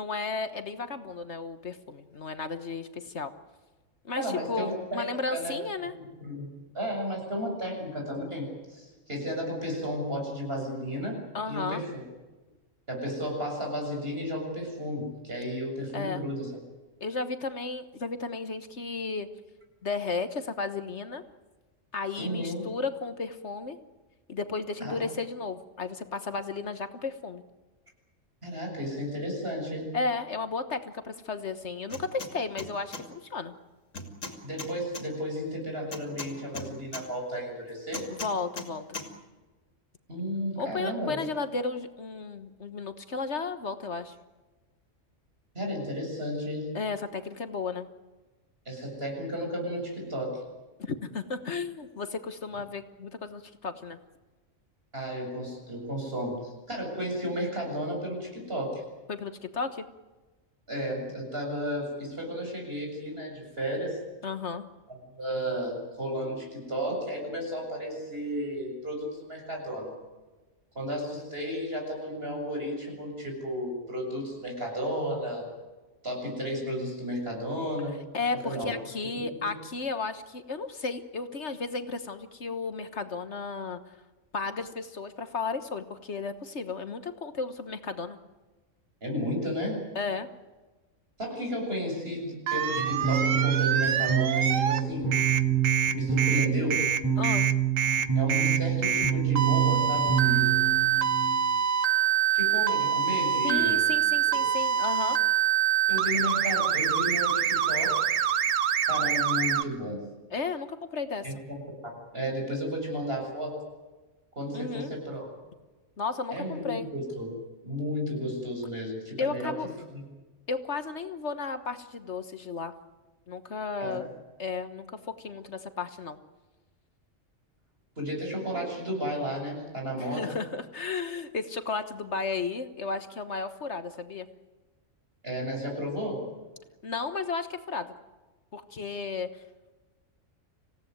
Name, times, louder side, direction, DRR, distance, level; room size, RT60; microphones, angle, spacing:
voice 1, 0.0-3.3 4.0-5.9 11.3-11.8 15.9-16.2 17.0-19.3 19.8-21.2 21.9-23.8 24.3-27.4 29.9-33.5 38.2-39.0 40.6-44.1 46.7-47.9 50.8-54.0 59.1-59.9 64.2-64.7 78.1-83.8 84.3-88.2 89.9-90.3 97.2-97.5 103.4-105.2 110.3-111.3 114.5-114.9 116.0-116.9 119.2-119.7 120.5-122.7 123.3-124.0 124.4-126.2 130.0-134.3 136.8-137.9 138.5-139.4, left 4 dB, 60° left, 10 dB, 1.6 m, -34 dB
voice 2, 4.2-5.0 5.3-5.6 5.9-6.5 6.7-12.0 12.9-16.5 22.2-22.6 24.8-25.0 28.4-29.9 34.4-38.0 40.1-41.2 45.5-46.7 48.7-50.4 54.9-58.8 60.7-64.0 65.1-69.9 70.7-75.4 76.0-78.0 78.4-78.7 79.4-79.5 89.0-89.8 91.2-95.1 95.9-96.8 98.1-100.6 102.3-103.8 104.3-104.4 105.9-107.9 108.9-110.0 111.2-111.6 112.1-113.5 114.4-115.3 116.3-117.3 117.6-119.5 119.9-120.0 123.8-124.0 128.0-130.3 135.2-136.3, equal, 50° right, 1 dB, 7.8 m, -33 dB
sound 1, 31.9-32.3 32.6-33.0 33.9-35.0 35.9-37.0 37.9-38.7 38.9-39.1, left 2 dB, 80° left, 3.2 m, -38 dB
sound 2, 92.5-94.8 95.1-109.6, right 8 dB, 90° right, 1.4 m, -25 dB
sound 3, 92.7-101.3, right 8 dB, 15° right, 4.3 m, -27 dB
27.0 x 17.0 x 9.4 m, 1.2 s
omnidirectional pair, 1.3 m